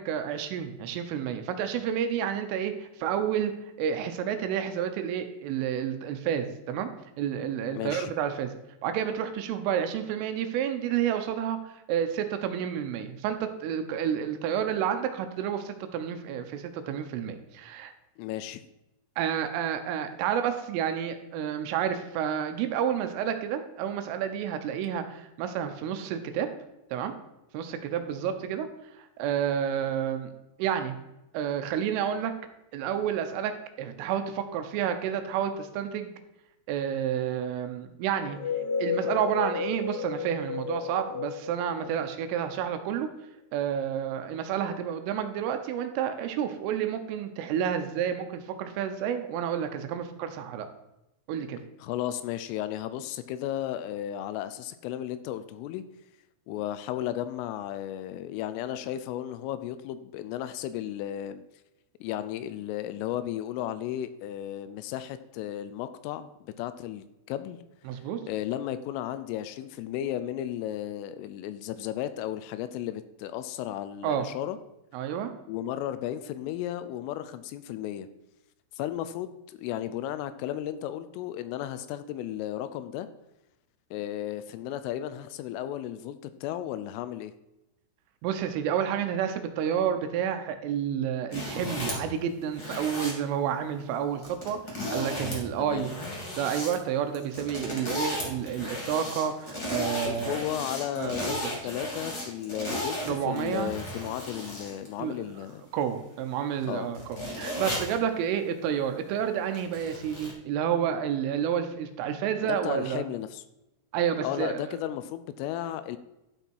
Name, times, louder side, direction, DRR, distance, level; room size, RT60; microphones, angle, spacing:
voice 1, 0.0-3.5 3.8-6.9 7.2-8.5 8.8-17.9 19.2-26.5 26.9-27.1 27.5-28.7 29.0-30.3 30.6-31.0 31.3-32.3 32.7-36.1 36.7-38.4 38.8-43.1 43.5-50.7 51.3-51.6 67.9-68.2 74.0-74.3 74.9-75.3 88.2-95.9 96.4-100.4 101.0-101.5 103.0-103.7 105.0-105.1 105.7-107.0 107.3-113.1 113.9-114.6, right 9 dB, 80° right, 7 dB, 3.3 m, -30 dB
voice 2, 7.7-8.1 18.2-18.6 51.8-55.8 56.5-61.4 62.0-67.6 68.3-74.6 75.5-78.1 78.8-83.1 83.9-87.3 95.6-95.9 100.0-105.6 106.6-106.9 112.4-113.4 114.2-116.0, left 12 dB, 85° left, 12 dB, 3.0 m, -34 dB
sound 1, 38.2-42.8, left 6 dB, 60° left, 2.0 m, -33 dB
sound 2, 91.3-92.1 92.5-93.1 94.2-95.4 95.7-96.7 97.1-104.9 105.5-105.6 106.6-106.7 106.9-108.0 109.5-110.3, left 1 dB, 25° left, 2.3 m, -35 dB
12.0 x 5.7 x 4.5 m, 0.92 s
omnidirectional pair, 5.9 m